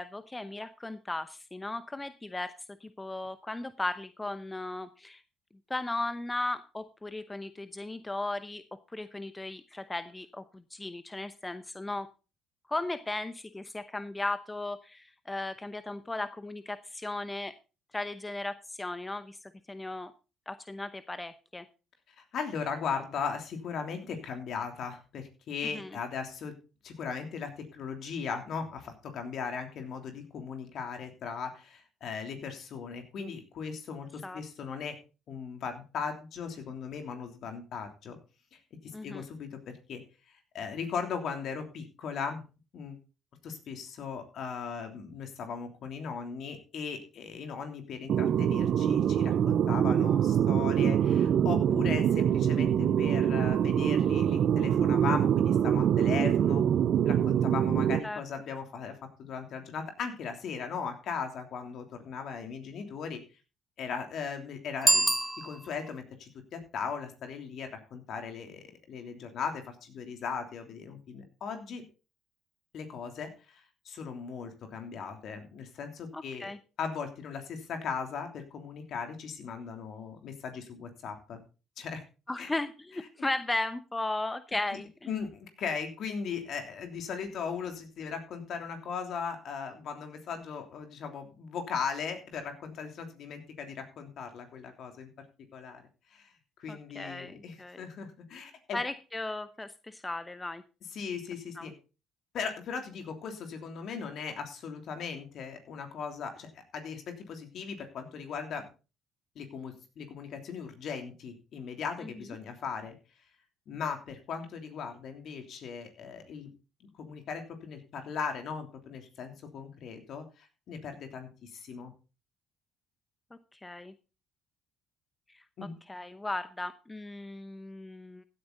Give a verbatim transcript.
Volevo che mi raccontassi, no, com'è diverso tipo quando parli con eh, tua nonna, oppure con i tuoi genitori, oppure con i tuoi fratelli o cugini, cioè nel senso, no, come pensi che sia cambiato ehm, cambiata un po' la comunicazione tra le generazioni, no, visto che te ne ho accennate parecchie. Allora guarda, sicuramente è cambiata, perché Mh-mh. adesso sicuramente la tecnologia, no, ha fatto cambiare anche il modo di comunicare tra, ehm, le persone. Quindi questo molto spesso Esatto. non è un vantaggio secondo me, ma uno svantaggio e ti spiego Mh-mh. subito perché. Ehm, ricordo quando ero piccola, mhmm, molto spesso, uhm, noi stavamo con i nonni e, ehm, i nonni per intrattenerci ci raccontavano storie oppure semplicemente per vederli li telefonavamo, quindi stavamo al telefono, raccontavamo magari cosa Certo. abbiamo fa fatto durante la giornata, anche la sera, no, a casa quando tornava i miei genitori era ehm, era, uhm, di consueto metterci tutti a tavola, stare lì a raccontare le le le giornate, farci due risate o vedere un film. Oggi le cose sono molto cambiate, nel senso Okay. che a volte nella stessa casa per comunicare ci si mandano messaggi su WhatsApp. Cioè Okay. Vabbè un po' okay. mhmm, okay, quindi, ehm, di solito uno se ti deve raccontare una cosa, uhm, manda un messaggio, uhm, diciamo vocale per raccontare, se no ti dimentica di raccontarla quella cosa in particolare. Quindi Okay, okay. è Parecchio f speciale vai, sì, sì, sì, sì. diciamo. Però però ti dico, questo secondo me non è assolutamente una cosa, cioè ha degli aspetti positivi per quanto riguarda le comus le comunicazioni urgenti, immediate che Mh-mh. bisogna fare, ma per quanto riguarda invece, ehm, il comunicare proprio nel parlare, no, proprio nel senso concreto, ne perde tantissimo. Okay, Mh. okay. Guarda, mhmm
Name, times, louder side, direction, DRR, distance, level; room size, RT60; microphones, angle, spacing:
voice 1, 0.0-2.5 2.8-5.2 5.7-8.6 8.9-12.1 12.7-17.5 17.9-20.1 20.5-21.6 25.7-25.9 34.2-34.4 38.9-39.2 58.0-58.2 76.1-76.6 82.3-85.1 96.7-97.8 98.7-100.6 101.6-101.7 112.0-112.1 123.5-123.9 125.3-125.4 125.9-128.2, left 2 dB, 15° left, 12 dB, 0.9 m, -36 dB
voice 2, 22.2-26.5 26.8-35.0 35.3-38.2 38.5-38.6 39.0-39.6 39.9-40.0 40.5-42.5 42.7-43.0 43.4-56.6 57.0-63.2 63.8-71.8 72.7-76.5 76.8-81.4 81.8-82.0 82.4-82.5 85.1-95.1 95.5-95.8 96.1-96.3 96.6-98.8 100.9-101.7 102.3-108.7 109.3-112.9 113.7-116.5 116.8-121.9 125.6-125.7, left 6 dB, 60° left, 5 dB, 3.1 m, -38 dB
sound 1, 48.1-58.0, right 9 dB, 60° right, 0.7 m, -25 dB
Bicycle bell, 64.8-66.0, right 2 dB, 10° right, 0.9 m, -27 dB
16.0 x 8.8 x 4.0 m, 0.33 s
hypercardioid pair, 65°, 0 cm